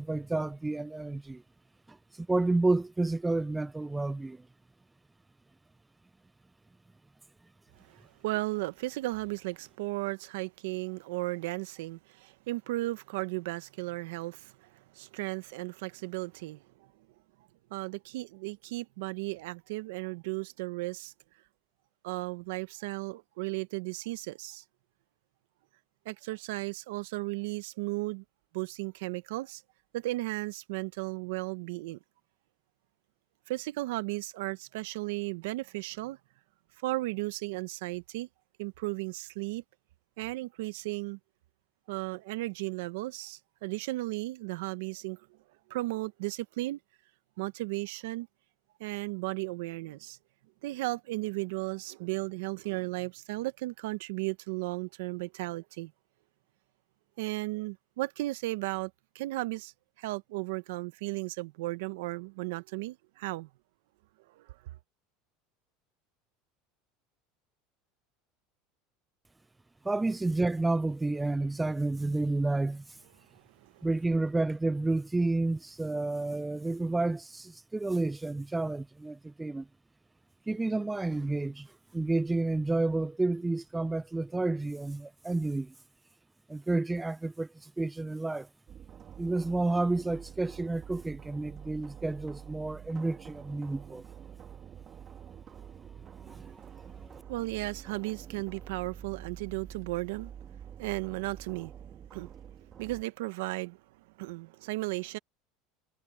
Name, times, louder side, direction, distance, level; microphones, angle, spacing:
voice 1, 0.0-1.4 1.9-4.4 69.8-72.8 73.8-79.7 80.5-81.7 81.9-85.7 86.5-88.5 89.2-94.0 96.3-97.2, right 2 dB, 10° right, 0.4 m, -30 dB
voice 2, 7.9-16.6 17.7-21.1 22.0-24.6 26.0-28.2 28.5-29.6 29.9-32.0 33.5-36.2 36.8-38.3 38.6-39.6 40.2-41.2 41.9-45.2 45.7-46.8 47.4-48.3 48.8-50.2 50.6-55.9 57.2-59.7 60.0-63.5 64.4-64.5 73.3-73.9 97.3-100.3 100.8-101.7 102.1-102.3 102.8-103.8 104.2-105.2, right 20 dB, 80° right, 0.9 m, -35 dB
sound 1, 88.7-103.0, right 8 dB, 35° right, 2.6 m, -48 dB
supercardioid pair, 130°, 0 cm